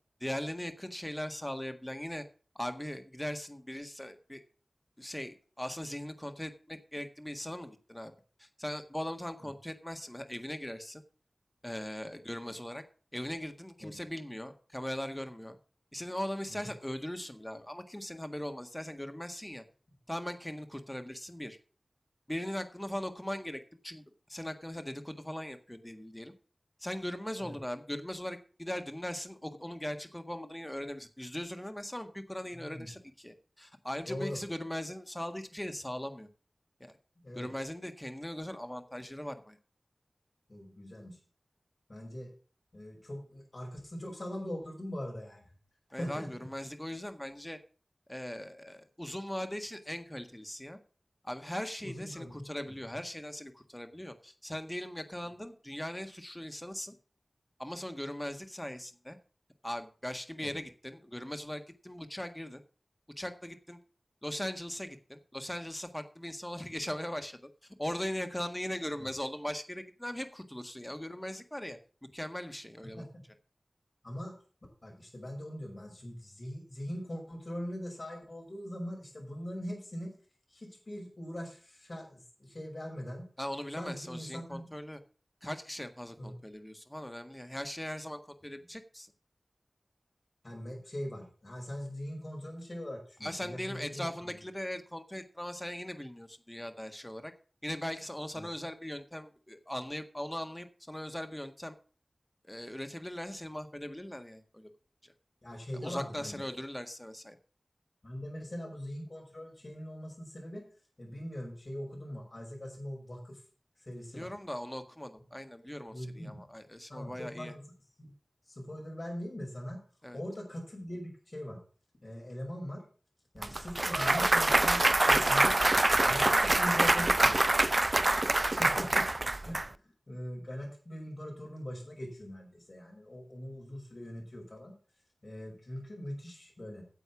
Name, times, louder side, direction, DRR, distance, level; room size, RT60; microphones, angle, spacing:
voice 1, 0.2-2.2 2.6-4.4 5.0-8.1 8.4-11.0 11.6-12.8 13.1-15.6 15.9-19.6 20.1-21.6 22.3-24.0 24.3-26.3 26.8-36.3 36.8-37.0 37.3-39.6 45.9-47.6 48.1-50.8 51.2-56.9 57.6-59.2 59.6-62.6 63.2-63.8 64.2-71.8 72.1-73.0 83.4-85.0 85.4-89.1 93.2-97.3 97.6-101.8 102.4-104.7 105.0-105.1 105.8-107.4 114.1-117.5 120.0-120.2, left 1 dB, 15° left, 7 dB, 1.6 m, -39 dB
voice 2, 32.5-32.9 34.1-34.4 37.2-37.5 40.5-41.2 41.9-42.3 42.7-45.4 45.9-46.3 51.8-52.5 52.8-52.9 60.4-60.5 68.9-69.1 73.0-73.2 74.0-74.3 74.8-80.1 80.5-83.3 83.8-84.7 86.2-86.3 90.4-94.1 98.3-98.5 105.4-106.4 108.0-110.6 111.0-113.4 113.8-114.3 115.9-116.4 116.9-117.6 118.0-118.1 118.5-119.8 120.1-121.6 122.0-122.8 123.3-125.6 126.0-128.1 128.6-129.0 129.4-129.8 130.1-134.7 135.2-136.8, equal, 45° left, 0 dB, 5.8 m, -41 dB
Clapping / Cheering / Applause, 123.4-129.7, right 2 dB, 40° right, 0.5 m, -25 dB
9.6 x 7.8 x 7.0 m, 0.40 s
wide cardioid pair, 60°, 0 cm